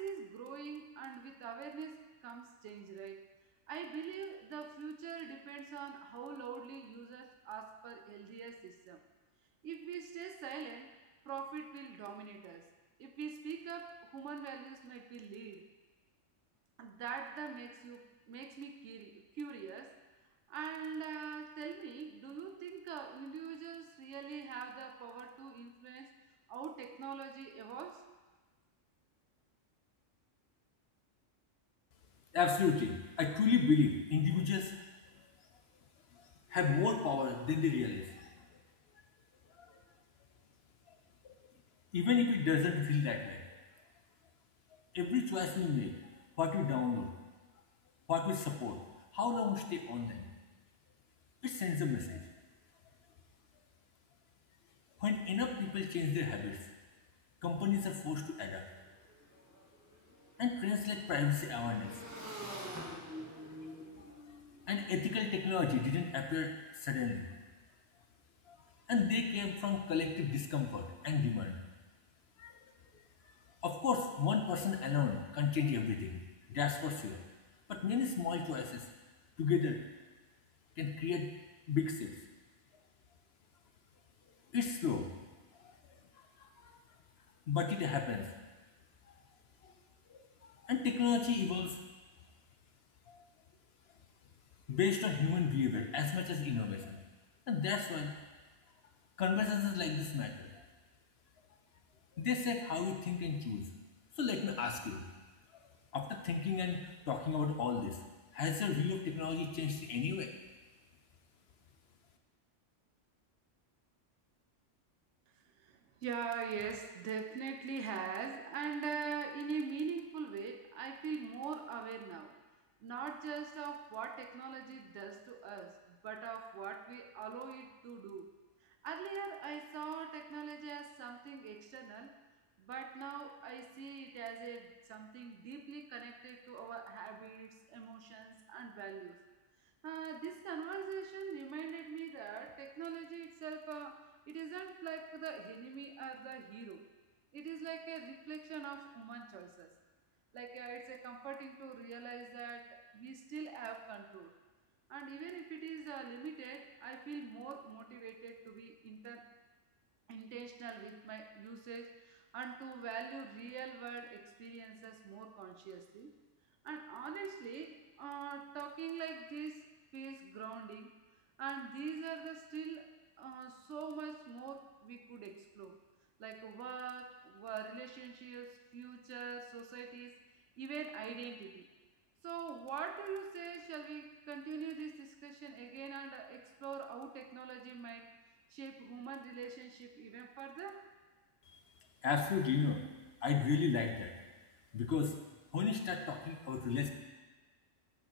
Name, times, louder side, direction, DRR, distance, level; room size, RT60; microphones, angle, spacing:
voice 1, 0.0-3.3 3.7-9.0 9.6-11.0 11.2-12.7 13.0-15.7 16.8-20.0 20.5-26.1 26.5-28.1 115.4-122.4 122.8-128.3 128.6-132.1 132.6-139.2 139.8-146.9 147.3-149.7 150.3-154.3 154.9-159.3 160.1-166.1 166.6-169.7 169.9-170.9 171.4-175.8 176.2-180.2 180.6-181.7 182.2-188.2 188.5-190.9, right 6 dB, 75° right, 7 dB, 0.9 m, -44 dB
voice 2, 32.3-34.7 36.5-38.3 39.6-39.8 41.9-43.4 44.9-45.9 46.4-47.1 48.1-48.8 49.1-50.3 51.4-52.2 55.0-56.6 57.4-58.6 60.4-61.9 64.0-64.1 64.7-67.3 68.5-68.6 68.9-71.6 72.4-72.5 73.6-76.2 76.5-77.2 77.7-78.8 79.4-79.8 80.8-81.3 81.7-82.1 84.5-85.1 86.6-86.7 87.5-88.3 89.6-89.7 90.1-90.2 90.6-91.8 93.1-93.2 94.7-97.0 97.5-98.1 99.2-100.5 102.2-103.7 104.2-105.0 105.9-108.0 108.3-110.3 192.0-192.8 193.2-194.1 194.7-195.2 195.5-196.9, left 6 dB, 60° left, 5 dB, 0.9 m, -33 dB
Motorcycle / Engine, 58.3-58.4 58.6-65.8, equal, 15° right, 1.2 m, -48 dB
10.5 x 6.6 x 2.9 m, 1.2 s
omnidirectional pair, 1.2 m